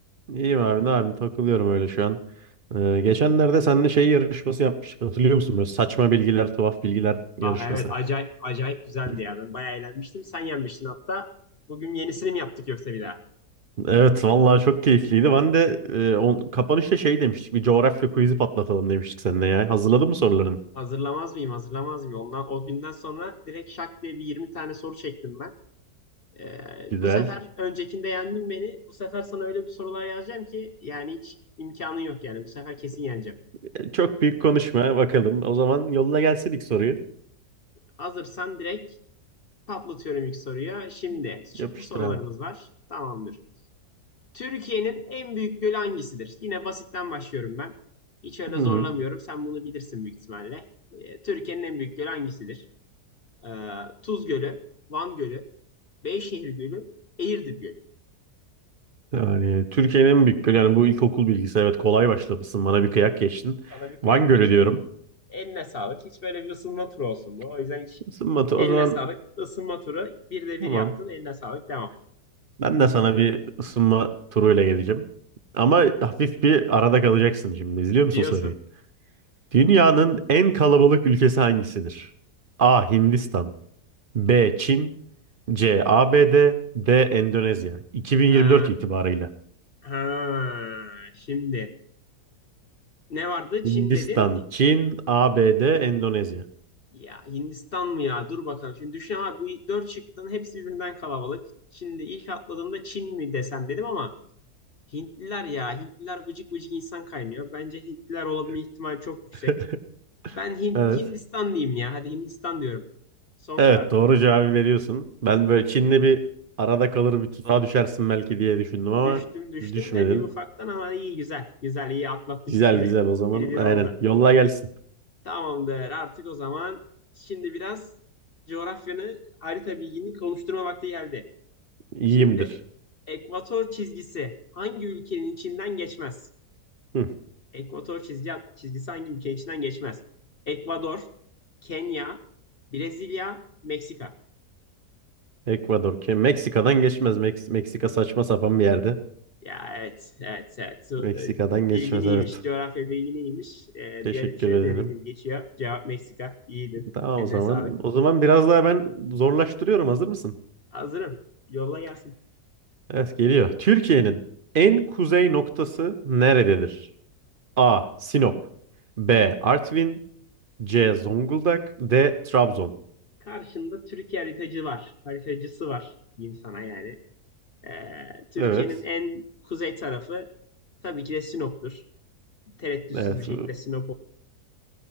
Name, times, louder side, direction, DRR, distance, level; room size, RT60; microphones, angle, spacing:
voice 1, 0.3-2.2 2.7-7.6 13.8-20.6 26.9-27.3 33.8-37.0 41.6-41.7 41.9-42.2 48.5-48.9 59.1-64.8 68.2-68.9 70.6-70.9 72.6-75.0 75.5-78.5 79.5-82.1 82.6-83.5 84.1-84.9 85.5-89.3 93.6-96.4 109.5-109.6 110.2-110.4 110.7-111.0 113.6-116.2 116.6-119.2 119.6-120.2 122.5-124.6 131.9-132.5 136.9-137.1 145.5-149.0 151.0-152.2 154.0-154.1 154.4-154.9 157.0-160.3 162.9-164.2 164.5-166.8 167.6-168.4 169.0-170.0 170.6-172.7 178.4-178.7 182.9-183.5, right 6 dB, 55° right, 12 dB, 0.6 m, -21 dB
voice 2, 7.4-11.3 11.7-13.2 20.8-25.5 26.3-33.4 38.0-39.0 39.7-43.4 44.3-47.7 48.2-50.6 50.9-52.6 53.4-54.6 54.9-55.5 56.0-56.9 57.2-57.8 63.7-64.2 65.3-68.0 68.6-71.9 78.1-78.6 88.3-88.7 89.8-91.7 93.1-94.5 96.9-101.4 101.7-104.1 104.9-109.5 110.3-112.8 113.4-113.9 119.0-122.9 123.3-123.9 125.2-126.8 127.2-127.9 128.5-131.3 132.1-132.5 133.1-136.2 137.5-140.0 140.5-141.1 141.6-142.2 142.7-144.1 149.4-151.3 151.7-156.8 157.2-157.7 160.7-161.2 161.5-162.1 173.2-177.0 177.6-180.3 180.8-181.8 182.5-183.9, left 4 dB, 50° left, 10 dB, 0.7 m, -32 dB
17.5 x 10.0 x 5.8 m, 0.64 s
omnidirectional pair, 1.8 m